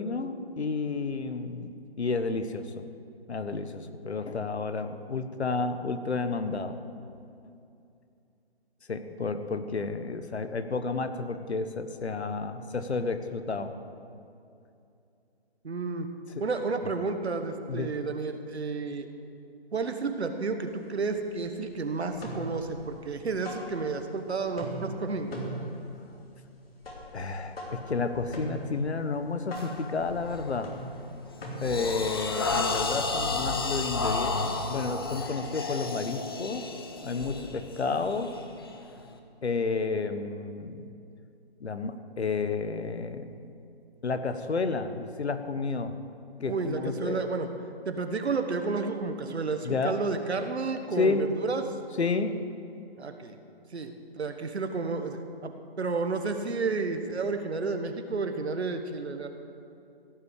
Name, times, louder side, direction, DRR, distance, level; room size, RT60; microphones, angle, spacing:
voice 1, 0.0-1.7 2.0-2.9 3.3-6.8 8.9-13.8 17.7-17.9 27.1-30.7 31.6-36.7 37.0-38.3 39.4-40.9 41.6-43.3 44.0-46.0 46.4-47.2 49.6-50.0 51.0-51.3 52.0-52.4, left 4 dB, 90° left, 9 dB, 1.1 m, -31 dB
voice 2, 15.6-16.1 16.4-19.1 19.7-25.5 46.5-47.5 47.8-51.6 53.0-53.4 53.7-59.3, right 4 dB, 80° right, 7 dB, 1.4 m, -31 dB
sound 1, 20.7-20.8 21.1-21.7 22.0-24.2 24.5-34.6, equal, 65° left, 2.7 m, -41 dB
sound 2, 29.5-29.8 30.3-30.6 31.0-39.1, left 3 dB, 25° left, 0.5 m, -32 dB
16.0 x 5.9 x 8.2 m, 2.6 s
hypercardioid pair, 155°, 32 cm